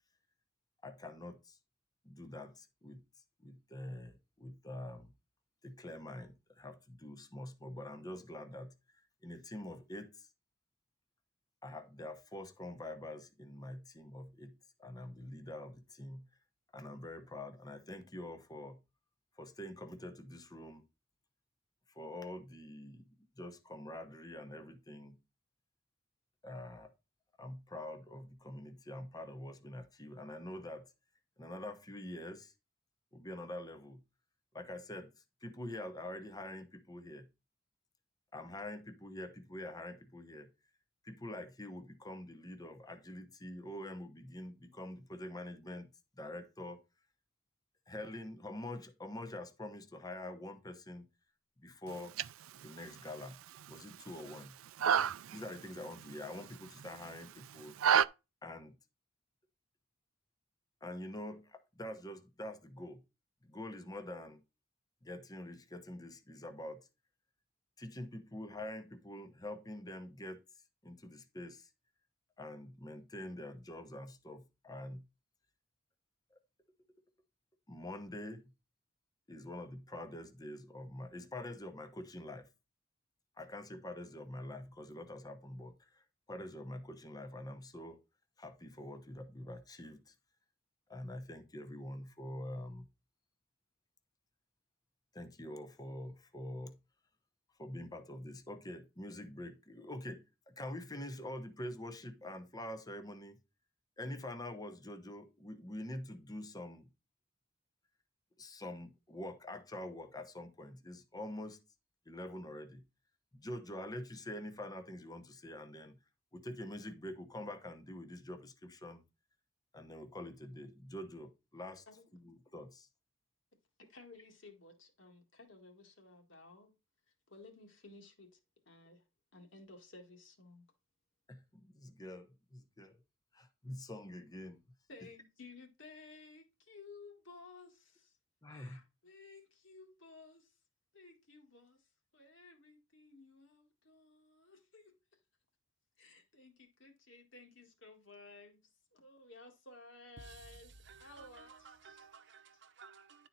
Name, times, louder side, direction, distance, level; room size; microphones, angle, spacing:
voice 1, 0.8-1.6 2.0-3.0 3.4-5.1 5.6-8.7 9.2-10.3 11.6-14.5 14.8-16.2 16.7-18.8 19.4-20.8 21.9-23.1 23.4-25.2 26.4-26.9 27.4-30.9 31.4-32.5 33.1-34.0 34.5-35.1 35.4-37.3 38.3-40.5 41.0-45.9 46.2-46.8 47.9-51.1 51.6-52.1 52.6-53.4 53.7-54.5 55.3-57.8 58.4-58.7 60.8-63.0 63.4-64.4 65.0-66.8 67.8-70.4 70.8-71.7 72.4-75.0 76.3-76.4 77.7-78.4 79.3-82.5 83.4-86.0 86.3-88.0 88.4-90.1 90.9-92.8 95.1-96.7 97.6-103.4 104.0-106.9 108.4-111.6 112.1-112.8 113.3-116.0 116.3-119.0 119.7-121.8 122.1-122.9 131.3-133.0 133.3-134.6 138.4-138.8, left 1 dB, 20° left, 0.9 m, -46 dB
sound 1, 51.9-58.0, right 8 dB, 90° right, 0.4 m, -34 dB
voice 2, 123.9-126.7 127.3-128.4 128.7-129.0 129.3-130.6 134.9-138.1 138.5-140.6 140.9-141.9 142.1-145.2 146.0-150.7 151.0-152.1, left 3 dB, 65° left, 1.8 m, -56 dB
voice 3, 150.2-153.3, right 5 dB, 60° right, 0.8 m, -56 dB
11.0 x 4.2 x 4.0 m
head